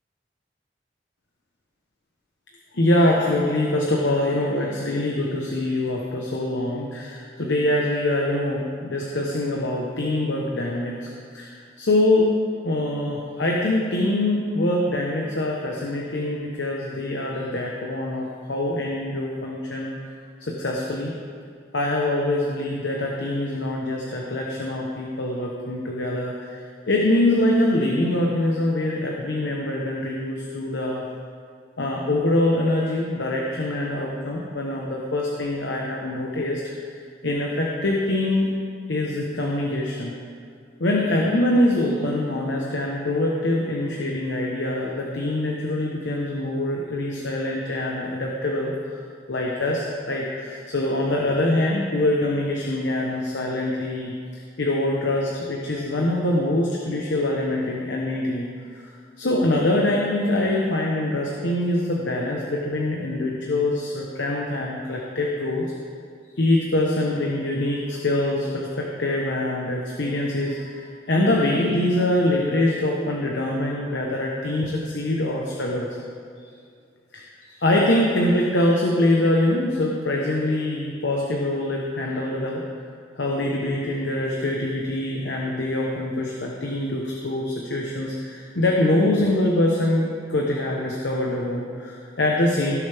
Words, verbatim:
Yeah, absolutely. First of all, you know, it's really good to see you after so long. Today, as we are, you know, discussing about teamwork dynamics. So, uh, I think teamwork dynamics are fascinating because they are the backbone of how any group function successfully. I have always believed that a team is not just a collection of people working together. It means like a living organism where every member contributes to the uh, overall energy, direction, and outcome. One of the first thing I have noticed in effective team is communication. When everyone is open, honest, and proactive in sharing ideas, the team naturally becomes more resilient and adaptable, like us, right? So, on the other hand, poor communication can silently erode trust, which is one of the most crucial element in any team. So another dynamic I find interesting is the balance between individuals' strength and collective goals. Each person brings unique skills, perspective, and experiences, and the way these are leveraged often determine whether a team succeeds or struggles. I think conflict also plays a you know surprisingly positive role if handled well. Healthy debate encourage creativity, and they often push the team to explore situations that no single person could have discovered alone. At the same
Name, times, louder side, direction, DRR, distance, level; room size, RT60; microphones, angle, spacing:
voice 1, 2.7-12.3 12.6-20.0 20.4-21.1 21.7-31.0 31.8-37.0 37.2-38.5 38.9-40.1 40.8-49.0 49.3-58.8 59.2-65.7 66.4-75.9 77.1-77.2 77.6-82.6 83.2-92.8, left 1 dB, 80° left, -1 dB, 1.0 m, -24 dB
16.5 x 7.1 x 3.5 m, 2.3 s
head